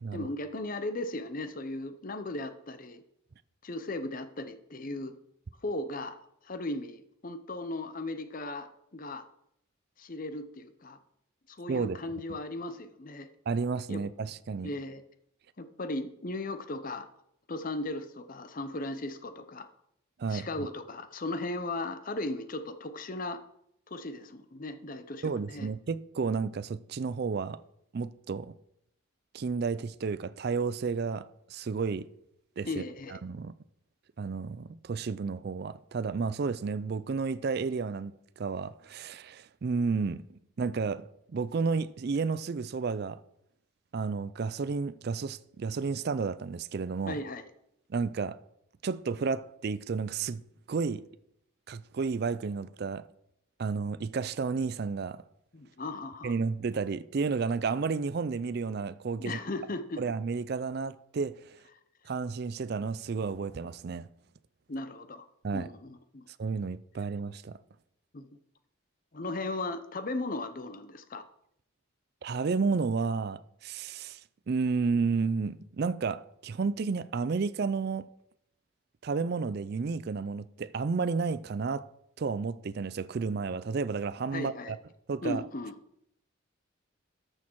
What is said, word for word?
でもなるほど。逆にあれですよね、そういう南部であったり、中西部であったりっていう方が、ある意味、本当のアメリカが知れるっていうか、そういそうですね。う感じはありますよね。ありますやっ、ね。確かに。えーやっぱりニューヨークとか、ロサンゼルスとか、サンフランシスコとか、シカはいはい。ゴとか、その辺はある意味ちょっと特殊な都市ですもんね、大都市はそうですね。ね。結構なんかそっちの方はもっと近代的というか多様性がすごいでえすよね。あえ、の、あの、都市部の方は。ただ、まあそうですね。僕のいたエリアなんかは、うん、なんか僕のい家のすぐそばが、あの、ガソリン、ガソス、ガソリンスタンドだったんですけれども、はいはい。なんか、ちょっとフラっていくと、なんかすっごいかっこいいバイクに乗った、あの、イカしたお兄さんが、あはは。に乗ってたりっていうのがなんかあんまり日本で見るような光景じゃなくて、これアメリカだなって感心してたのをすごい覚えてますね。なるほど。うんうはい。んそういうのいっぱいありました。うんうん。あの辺は食べ物はどうなんですか？食べ物は、うーん、なんか基本的にアメリカの食べ物でユニークなものってあんまりないかなとは思っていたんですよ、来る前は。例えばだからハンバーガーはいはい。うんとか、うん。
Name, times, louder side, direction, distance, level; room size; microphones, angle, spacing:
voice 1, 0.1-3.0 3.6-5.1 5.6-6.2 6.4-9.2 10.0-11.0 11.5-13.3 13.9-14.0 14.6-15.0 15.6-17.1 17.5-19.7 20.3-23.4 23.9-25.7 32.6-33.2 47.1-47.4 55.5-56.4 59.2-60.0 64.7-65.3 65.5-66.2 68.1-68.3 69.1-71.2 84.3-84.7 85.2-85.7, left 2 dB, 40° left, 0.7 m, -37 dB
voice 2, 11.7-12.0 13.5-14.7 20.2-20.7 25.2-27.6 27.9-28.6 29.3-32.1 32.6-32.8 33.1-33.5 34.2-43.2 43.9-47.2 47.9-48.4 48.8-50.4 50.7-51.0 51.7-53.1 53.6-55.2 56.2-59.4 60.0-61.6 62.1-64.1 65.4-65.7 66.4-67.6 72.2-74.2 74.5-78.1 79.0-81.9 82.2-84.8 85.1-85.4, right 4 dB, 50° right, 0.4 m, -32 dB
13.0 x 6.4 x 4.6 m
head